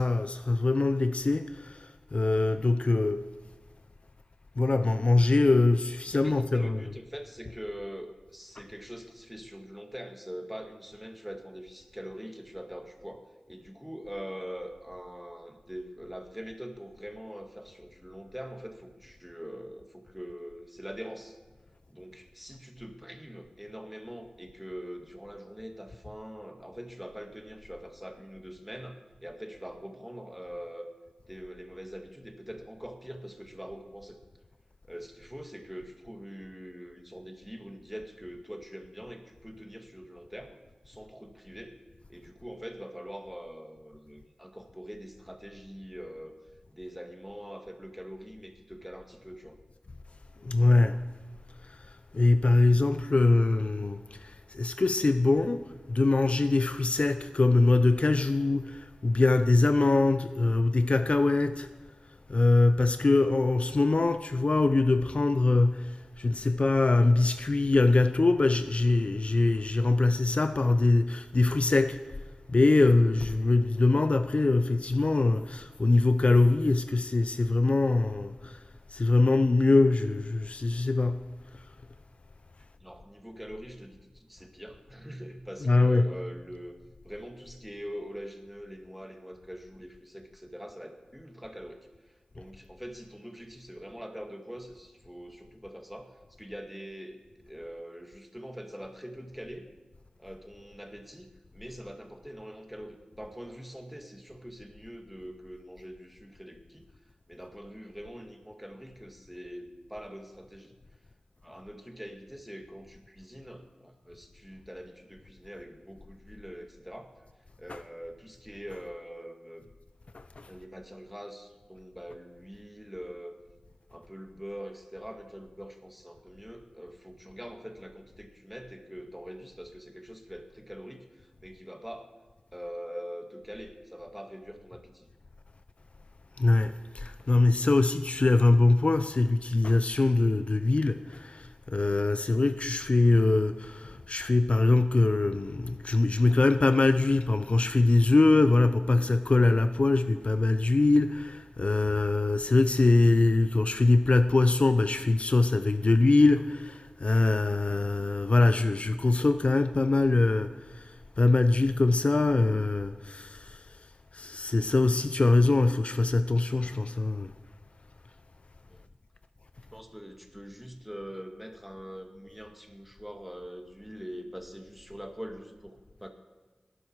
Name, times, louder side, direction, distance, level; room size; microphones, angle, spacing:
voice 1, 0.0-3.2 4.6-7.0 7.5-7.6 50.4-51.0 51.7-51.8 52.1-61.7 62.3-72.0 72.5-78.6 78.9-81.2 85.6-86.1 117.7-117.8 120.1-120.5 136.4-163.6 164.1-167.3, left 3 dB, 60° left, 0.6 m, -23 dB
voice 2, 6.2-21.4 21.9-30.9 31.3-34.2 34.8-40.6 40.9-41.8 42.1-46.4 46.7-49.6 82.8-86.7 87.0-91.8 92.1-99.7 100.2-106.8 107.3-110.7 111.4-117.1 117.6-119.7 120.5-123.4 123.9-132.1 132.5-135.1 168.7-168.9 169.7-176.1, equal, 5° right, 2.1 m, -43 dB
18.0 x 11.5 x 4.7 m
cardioid pair, 40°, 2 cm